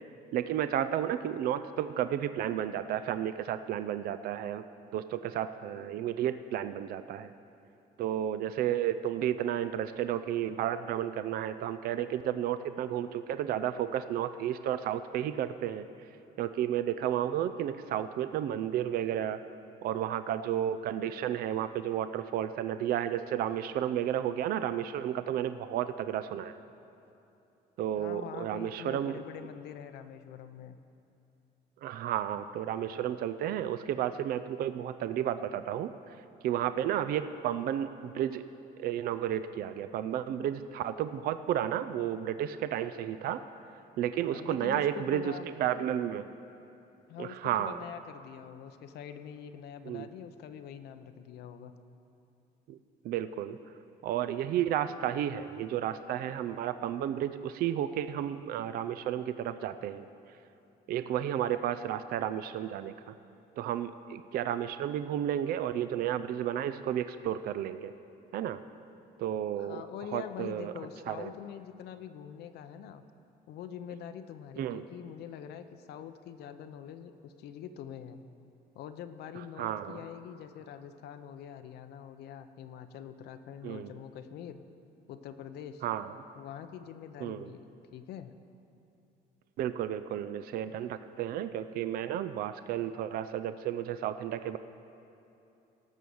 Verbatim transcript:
लेकिन मैं चाहता हूँ ना कि नॉर्थ तो कभी भी प्लान बन जाता है, फैमिली के साथ प्लान बन जाता है, दोस्तों के साथ इमीडिएट प्लान बन जाता है। तो जैसे तुम भी इतना इंटरेस्टेड हो कि भारत भ्रमण करना है, तो हम कह रहे हैं कि जब नॉर्थ इतना घूम चुके हैं तो ज़्यादा फोकस नॉर्थ ईस्ट और साउथ पे ही करते हैं। क्योंकि मैं देखा हुआ हूँ कि ना साउथ में ना मंदिर वगैरह और वहाँ का जो कंडीशन है, वहाँ पे जो वाटरफॉल्स है, नदियाँ है, जैसे रामेश्वरम वगैरह हो गया ना, रामेश्वरम का तो मैंने बहुत तगड़ा सुना है। हाँ, तो वहाँ पे इतने रामेश्वरम, बड़े बड़े मंदिर हैं रामेश्वरम में। हाँ तो रामेश्वरम चलते हैं। उसके बाद से मैं तुमको एक बहुत तगड़ी बात बताता हूँ कि वहाँ पे ना अभी एक पंबन ब्रिज इनॉग्रेट किया गया। पंबन ब्रिज था तो बहुत पुराना, वो ब्रिटिश के टाइम से ही था, लेकिन हाँ, उसको लेकिन नया उसको एक ब्रिज थोड़ा, उसके पैरेलल में। हाँ उसको थोड़ा हाँ, नया कर दिया होगा, उसके साइड में ही एक नया बना दिया, उसका भी वही नाम रख दिया होगा। बिल्कुल। और यही रास्ता ही है, ये जो रास्ता है हमारा पंबन ब्रिज, उसी होके हम अ, रामेश्वरम की तरफ जाते हैं। एक वही हमारे पास रास्ता है रामेश्वरम जाने का। तो हम क्या रामेश्वरम भी घूम लेंगे और ये जो नया ब्रिज बना है इसको भी एक्सप्लोर कर लेंगे, है ना। हाँ, तो और यार बहुत भाई अ, देखो, अच्छा साउथ रहेगा। में जितना भी घूमने का है ना, वो जिम्मेदारी तुम्हारी, हम्म। क्योंकि मुझे लग रहा है कि साउथ की ज्यादा नॉलेज उस चीज की तुम्हें है। और जब बारी नॉर्थ की हाँ। आएगी, जैसे राजस्थान हो गया, हरियाणा हो गया, हिमाचल, उत्तराखंड और हम्म। जम्मू कश्मीर, उत्तर प्रदेश, हाँ। वहाँ की जिम्मेदारी हम्म। मेरी, ठीक है। बिल्कुल बिल्कुल, इसे डन रखते हैं, क्योंकि मैं ना आजकल थोड़ा सा, जब से मुझे साउथ इंडिया के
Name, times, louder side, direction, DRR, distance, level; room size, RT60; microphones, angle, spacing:
voice 1, 0.3-4.6 4.9-7.3 8.0-15.9 16.4-19.4 19.8-26.6 27.8-29.2 31.8-36.2 36.4-38.4 38.8-43.4 44.0-45.3 45.6-46.2 47.2-47.8 49.9-50.1 52.7-52.8 53.0-53.6 54.0-60.1 60.9-63.0 63.6-67.9 68.3-68.6 69.2-69.8 70.1-70.7 71.1-71.3 74.6-74.8 79.6-80.0 83.6-83.9 85.8-86.1 87.2-87.5 89.6-94.6, right 10 dB, 60° right, 11 dB, 0.5 m, -32 dB
voice 2, 28.0-30.8 44.3-45.5 47.1-51.7 69.6-73.0 73.5-78.2 78.7-84.6 85.1-85.8 86.4-88.3, left 9 dB, 75° left, 9 dB, 0.7 m, -44 dB
17.5 x 6.3 x 7.0 m, 2.8 s
cardioid pair, 130°, 17 cm